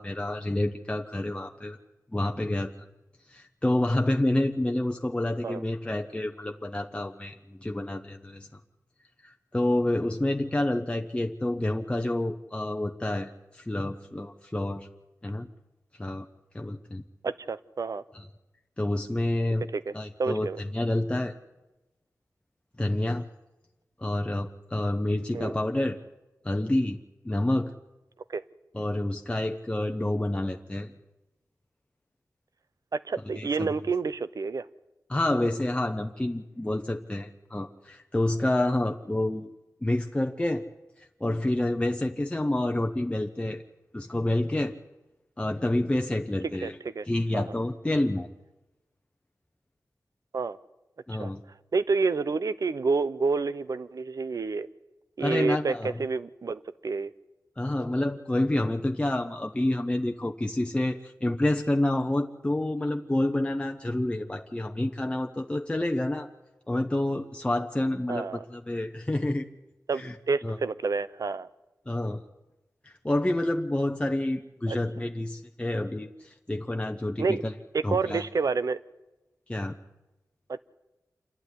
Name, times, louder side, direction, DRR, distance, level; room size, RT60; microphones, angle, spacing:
voice 1, 0.0-1.8 2.1-2.7 3.3-8.6 9.2-14.9 15.2-15.5 16.0-16.3 16.5-17.0 18.1-18.2 18.8-19.7 19.9-21.3 22.8-23.3 24.0-26.0 26.4-27.0 27.2-27.7 28.7-30.9 33.4-33.7 35.1-39.5 39.8-40.7 41.0-43.6 43.9-44.8 45.4-46.8 47.1-48.3 51.1-51.4 55.2-56.1 57.6-66.3 66.7-69.5 69.9-70.1 70.4-70.6 71.9-72.2 72.8-77.5 77.8-78.2 79.5-79.7, left 1 dB, 15° left, 3 dB, 0.9 m, -28 dB
voice 2, 17.2-18.0 19.7-19.9 20.2-20.6 25.3-25.5 28.3-28.4 32.9-34.7 46.6-47.1 47.3-47.4 50.3-50.6 51.1-51.3 51.7-54.7 55.2-57.1 68.1-68.4 69.9-71.5 74.7-74.8 77.2-77.4 77.7-78.8 80.5-80.6, right 4 dB, 70° right, 14 dB, 0.7 m, -29 dB
27.0 x 11.5 x 9.8 m, 1.1 s
wide cardioid pair, 90°, 6 cm